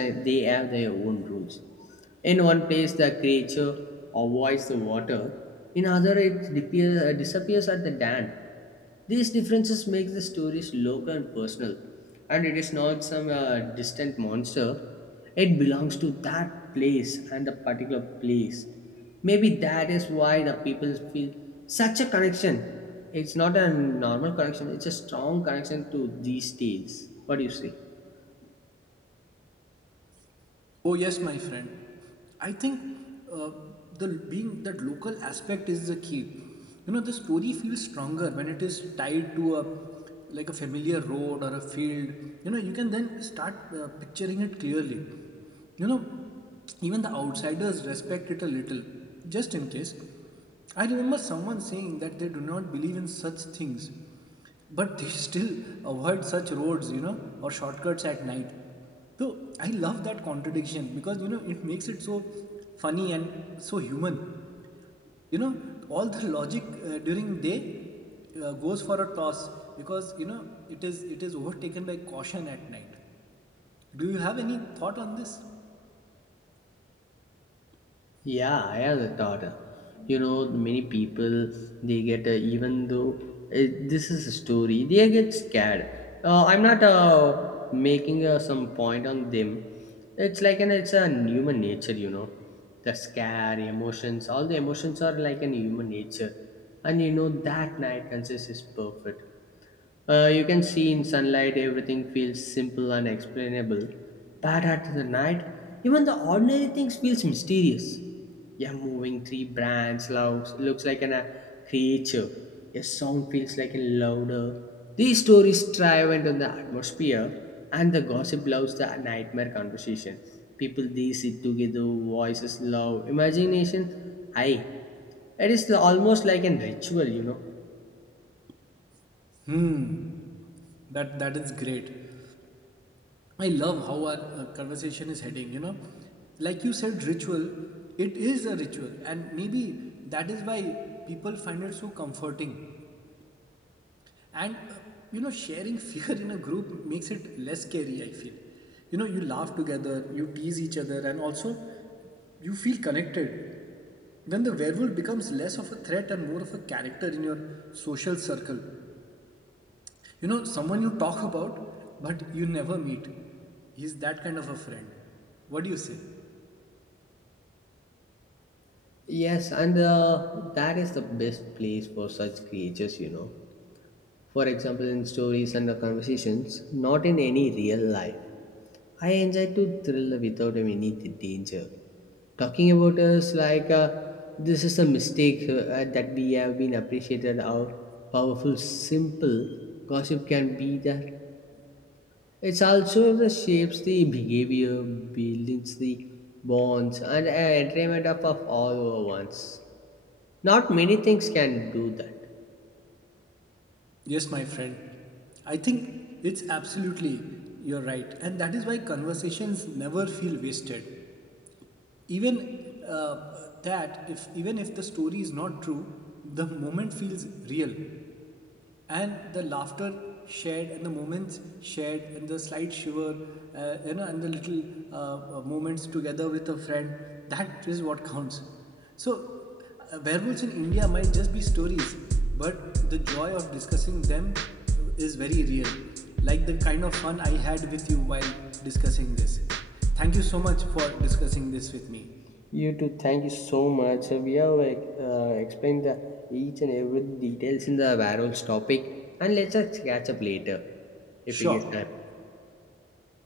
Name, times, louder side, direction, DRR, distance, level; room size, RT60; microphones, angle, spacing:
voice 1, 0.0-1.6 2.2-3.9 4.1-5.4 5.7-8.3 9.1-11.8 12.3-14.8 15.4-18.6 19.2-21.4 21.7-22.7 23.1-27.7 78.2-79.6 80.0-83.2 83.5-85.9 86.2-87.5 87.7-89.6 90.2-92.3 92.9-96.4 96.8-99.1 100.1-103.9 104.4-105.5 105.8-108.0 108.6-111.3 111.7-112.3 112.7-114.6 115.0-117.4 117.7-120.2 120.6-123.9 124.3-124.7 125.4-127.4 169.1-173.3 174.3-178.1 179.0-181.7 182.4-184.0 184.4-187.7 188.1-189.5 189.9-191.0 192.4-196.0 196.4-199.6 200.4-202.1 242.5-248.9 249.2-250.6 251.3-251.8, left 2 dB, 45° left, 10 dB, 0.9 m, -25 dB
voice 2, 30.8-31.7 32.4-32.8 33.3-33.5 33.9-36.3 36.9-39.7 40.3-42.1 42.4-45.0 45.8-46.0 46.8-48.9 49.2-49.9 50.7-53.9 54.7-58.5 59.2-62.2 62.8-64.2 65.3-67.7 68.3-69.5 69.8-70.4 70.7-72.9 73.9-75.4 129.5-130.0 130.9-131.9 133.4-135.8 136.4-137.5 138.0-139.8 140.0-140.8 141.1-142.6 144.3-144.8 145.1-148.3 148.9-151.8 152.4-153.4 154.3-157.4 157.7-158.6 160.0-161.5 162.0-163.0 163.8-164.9 165.5-166.0 204.1-204.8 205.4-205.9 206.2-207.2 207.6-210.8 212.1-212.5 212.8-215.9 216.2-217.8 218.9-220.0 220.3-223.2 223.5-227.0 227.3-228.4 229.0-229.2 229.6-231.9 232.3-234.3 234.7-235.8 236.2-238.3 238.6-239.4 240.0-242.1 251.3-251.6, right 1 dB, 25° right, 5 dB, 1.5 m, -31 dB
sound 1, 230.7-241.4, right 3 dB, 85° right, 0.6 m, -25 dB
28.0 x 21.0 x 8.5 m, 2.6 s
head